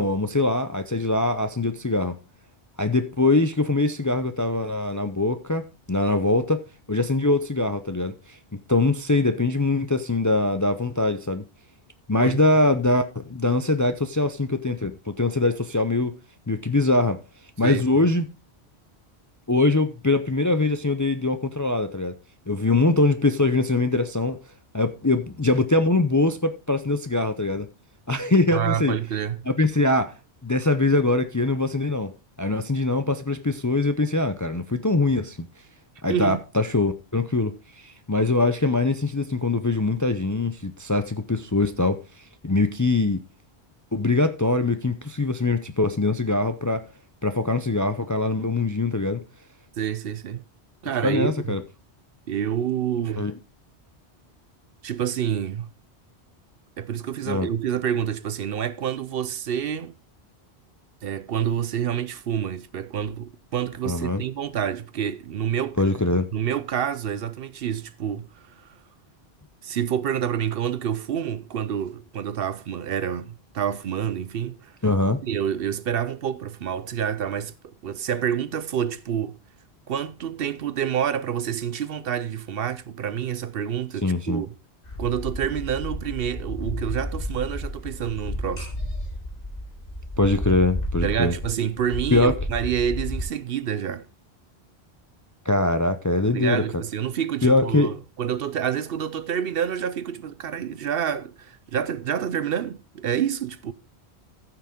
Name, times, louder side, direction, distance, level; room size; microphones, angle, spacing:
voice 1, 0.0-2.1 2.8-6.6 6.9-8.4 8.7-11.4 12.1-16.1 16.5-17.2 17.6-18.3 19.5-22.1 22.5-24.4 24.7-27.7 28.1-28.9 29.5-30.1 30.4-32.1 32.4-35.5 36.0-42.0 42.4-43.2 43.9-46.8 47.2-49.2 51.0-51.6 53.2-53.3 57.3-57.5 63.8-64.2 65.8-66.3 74.8-75.2 84.0-84.4 90.2-91.3 92.1-92.3 95.5-96.6 97.4-97.9, left 2 dB, 25° left, 0.4 m, -22 dB
voice 2, 17.6-18.0 28.5-29.4 36.1-36.4 49.8-50.4 50.8-51.6 52.3-53.3 54.8-55.7 56.8-59.9 61.0-65.8 66.3-68.7 69.6-74.7 75.2-77.5 77.8-79.4 79.9-84.5 85.0-88.7 91.0-94.1 96.3-103.7, right 9 dB, 65° right, 0.8 m, -28 dB
sound 1, 84.8-93.2, equal, 40° left, 2.9 m, -32 dB
14.5 x 6.0 x 3.6 m
omnidirectional pair, 1.1 m